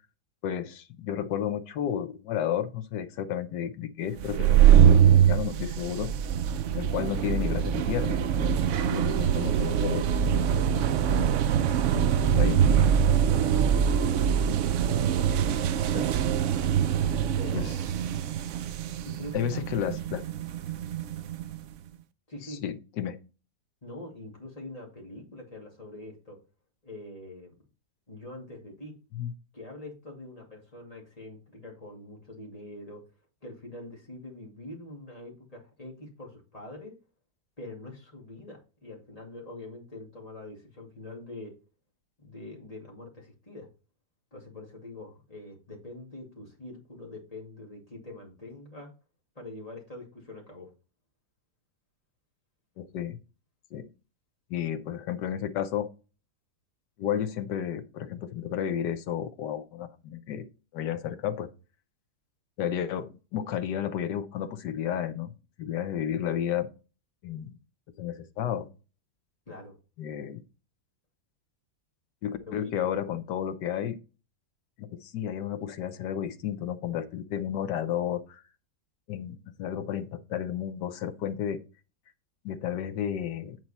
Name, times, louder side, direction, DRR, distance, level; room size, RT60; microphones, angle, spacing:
voice 1, 0.4-6.1 6.7-8.2 8.9-10.0 11.9-12.8 15.8-16.2 17.5-17.7 19.3-20.2 22.4-23.2 29.1-29.3 52.8-53.2 53.7-53.9 54.5-55.9 57.0-60.4 60.7-61.5 62.6-65.3 65.6-66.7 67.2-67.6 68.0-68.7 70.0-70.4 72.2-74.0 74.8-78.4 79.1-81.6 82.4-83.6, left 9 dB, 85° left, 10 dB, 1.5 m, -32 dB
sound 1, 4.2-21.6, right 8 dB, 70° right, 0.7 m, -23 dB
voice 2, 8.7-9.1 11.9-14.3 17.4-17.9 19.0-19.7 22.3-22.6 23.8-26.4 26.8-27.5 28.1-28.9 29.5-33.0 33.4-36.9 37.6-41.5 42.2-43.7 44.3-48.9 49.4-50.7 69.5-69.7 72.4-72.8, left 1 dB, 20° left, -1 dB, 2.4 m, -44 dB
9.3 x 4.6 x 4.2 m, 0.32 s
omnidirectional pair, 1.8 m